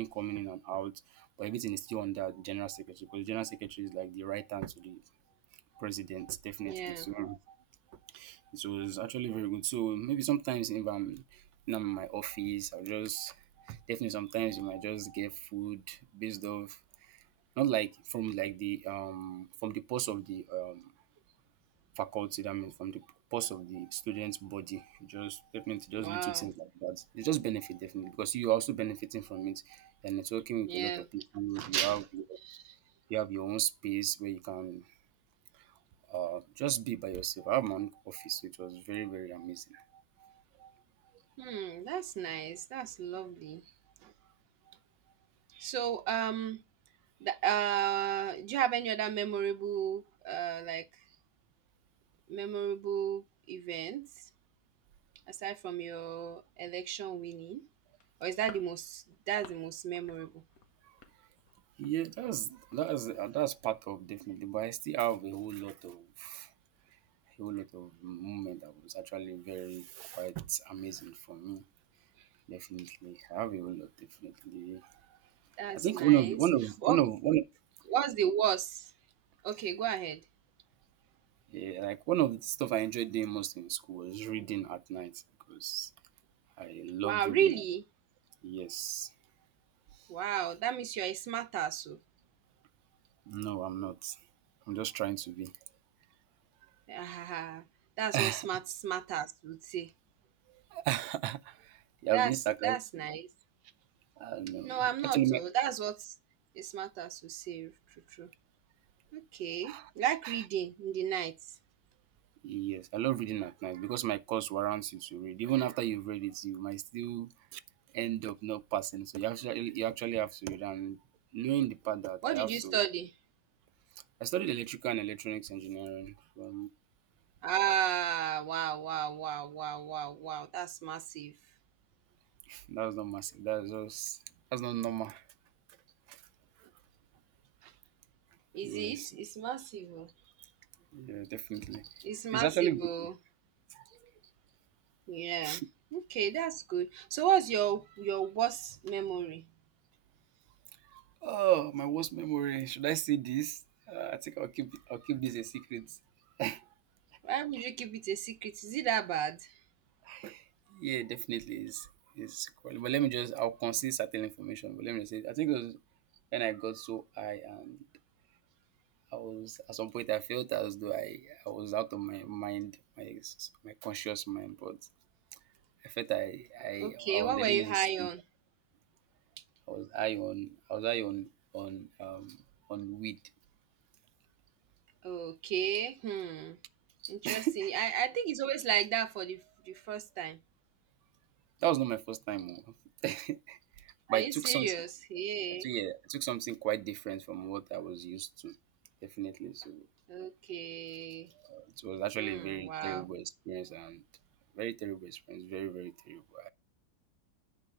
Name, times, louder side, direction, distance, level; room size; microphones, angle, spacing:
voice 1, 0.0-5.0 5.8-7.6 8.0-16.8 17.1-17.2 17.6-20.9 22.0-23.1 23.3-32.2 33.1-34.9 36.1-40.7 41.5-41.6 61.8-66.5 67.4-71.6 72.5-74.9 75.7-77.4 81.5-85.2 85.5-85.9 86.6-87.5 88.4-89.1 90.0-90.1 93.3-94.2 94.7-95.5 98.1-98.5 100.7-102.8 104.2-104.8 105.1-105.4 109.5-109.9 110.2-110.4 112.4-117.6 117.9-121.0 121.3-122.9 124.2-126.7 132.5-134.2 134.5-135.2 136.1-136.2 136.6-136.7 138.6-139.1 140.9-141.8 142.3-143.1 143.7-144.1 145.4-145.6 151.2-153.6 153.9-155.9 156.4-156.6 160.0-161.9 162.2-165.8 166.3-167.8 169.1-174.8 175.8-178.1 179.7-182.4 182.7-183.2 187.2-187.7 191.6-192.7 193.0-194.7 195.6-198.5 199.0-199.9 201.4-204.0 204.5-206.5, right 14 dB, 90° right, 1.4 m, -35 dB
voice 2, 6.7-7.1 25.9-26.5 30.7-31.0 31.6-32.0 32.4-32.6 41.4-43.6 44.0-44.1 45.5-46.6 47.2-50.9 52.3-54.1 55.3-57.6 58.2-60.4 75.6-76.4 76.8-77.0 77.9-78.9 79.4-80.2 87.0-87.8 90.1-92.0 96.9-97.6 98.0-99.9 102.1-102.3 102.6-103.3 104.6-106.1 106.5-107.7 108.1-108.3 109.1-111.4 122.2-123.1 127.4-131.3 137.6-137.7 138.5-140.1 142.0-143.1 145.1-145.6 145.9-149.4 150.9-151.0 157.2-159.5 176.8-178.2 185.0-186.6 187.0-190.4 194.1-195.7 200.1-201.3 202.2-203.1, right 11 dB, 75° right, 1.3 m, -34 dB
sound 1, 58.0-59.7 59.9-60.2 60.5-62.0 62.3-62.4 62.7-62.9 63.1-63.3, left 6 dB, 55° left, 1.3 m, -53 dB
9.9 x 3.9 x 6.5 m
omnidirectional pair, 2.1 m